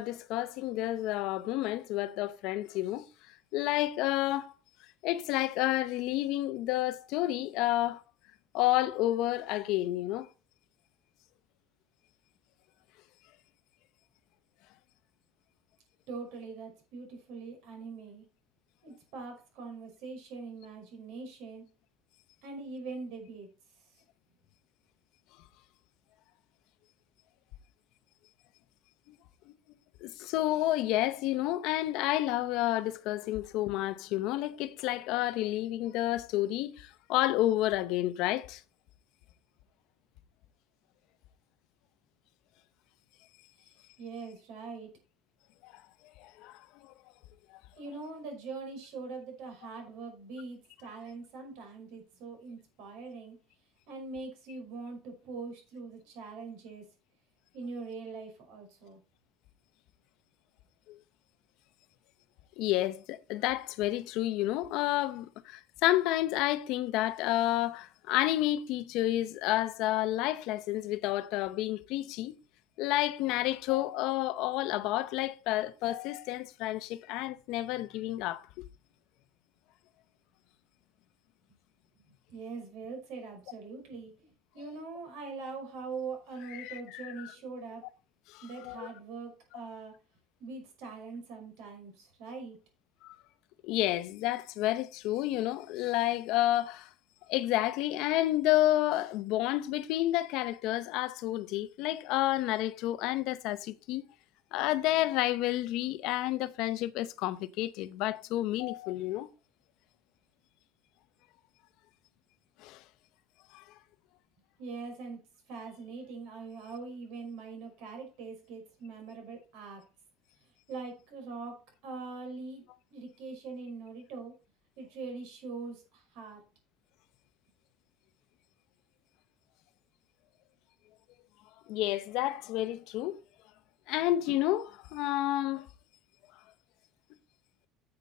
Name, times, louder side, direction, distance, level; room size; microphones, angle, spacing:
voice 1, 0.0-3.1 3.5-4.5 5.0-8.0 8.5-10.3 29.1-29.2 29.5-29.6 30.0-38.6 45.6-45.8 46.2-46.9 60.9-61.0 62.6-72.4 72.8-78.4 86.5-87.3 88.3-88.9 93.0-93.1 93.6-96.9 97.3-104.1 104.5-109.3 112.6-112.8 113.5-113.6 131.7-133.2 133.9-135.7, left 15 dB, 55° left, 0.7 m, -30 dB
voice 2, 16.1-18.2 18.8-21.6 22.4-23.5 23.9-24.0 43.6-44.9 47.8-53.4 53.9-56.9 57.5-59.0 81.9-82.0 82.3-84.3 84.5-87.8 88.4-89.9 90.4-92.6 114.6-115.2 115.5-119.8 120.7-124.3 124.8-126.4, right 4 dB, 65° right, 5.5 m, -43 dB
9.5 x 7.9 x 4.3 m
cardioid pair, 175°, 0 cm